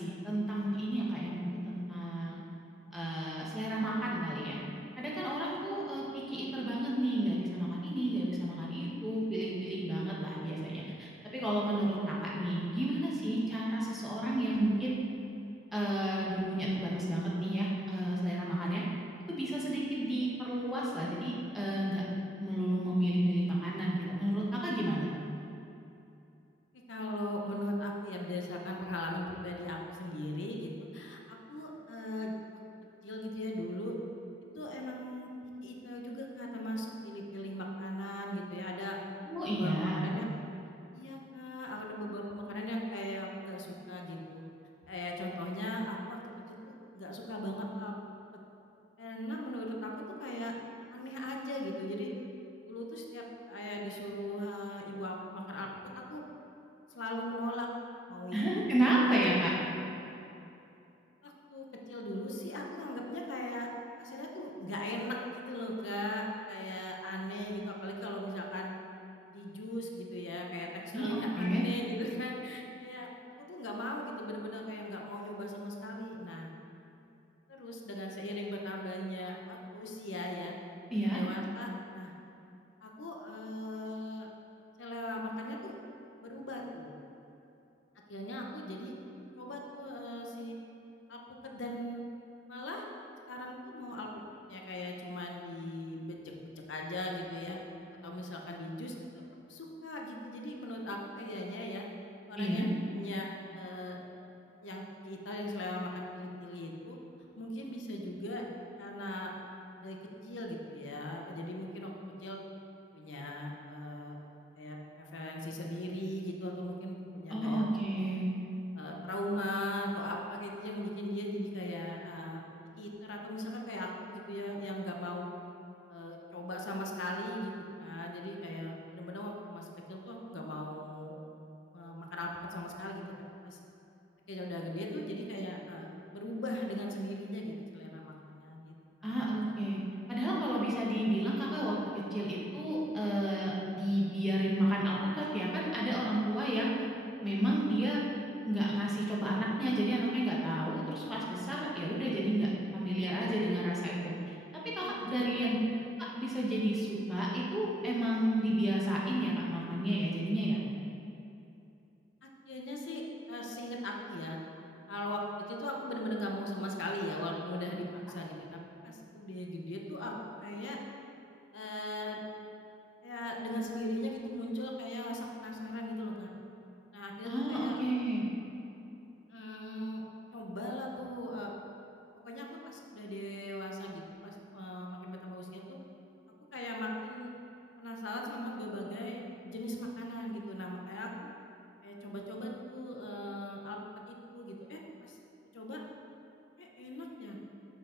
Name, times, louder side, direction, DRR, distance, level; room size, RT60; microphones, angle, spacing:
voice 1, 0.0-2.4 2.9-4.6 5.0-15.0 15.7-18.8 19.3-22.0 22.4-25.1 39.3-40.1 58.3-59.5 70.9-71.7 80.9-81.2 102.4-102.7 117.3-118.3 139.0-139.8 140.1-146.9 147.2-148.0 148.4-154.3 154.8-155.5 156.2-160.6 177.2-178.3, right 1 dB, ahead, -7 dB, 1.0 m, -32 dB
voice 2, 26.9-32.3 33.0-34.0 34.5-35.3 35.6-39.0 39.4-40.3 40.9-44.4 44.9-47.9 49.0-50.5 50.9-52.1 52.6-55.7 55.9-56.2 56.9-57.7 58.1-59.2 61.2-63.7 64.0-68.7 69.3-73.1 73.4-76.5 77.5-80.5 81.0-82.1 82.8-84.3 84.8-85.7 86.2-86.9 88.1-88.9 89.4-90.6 91.1-92.0 92.5-92.8 93.3-94.1 94.5-97.6 98.0-99.2 99.5-101.9 102.3-104.0 104.6-107.0 107.4-108.4 108.8-109.4 109.8-111.9 112.2-112.4 112.9-114.2 114.6-117.7 118.7-122.4 122.8-125.3 125.9-127.5 127.8-131.2 131.7-133.0 133.4-133.6 134.3-138.8 139.0-139.2 154.8-155.2 162.2-163.0 163.3-164.4 164.9-165.2 165.5-170.1 170.4-170.8 171.5-172.2 173.0-176.3 176.9-177.8 179.3-180.0 180.3-181.5 182.2-185.8 186.5-187.3 187.8-191.3 191.8-193.8 194.1-195.2 195.5-195.8 196.6-197.4, left 1 dB, 90° left, 0 dB, 0.8 m, -39 dB
6.2 x 5.6 x 3.8 m, 2.8 s
head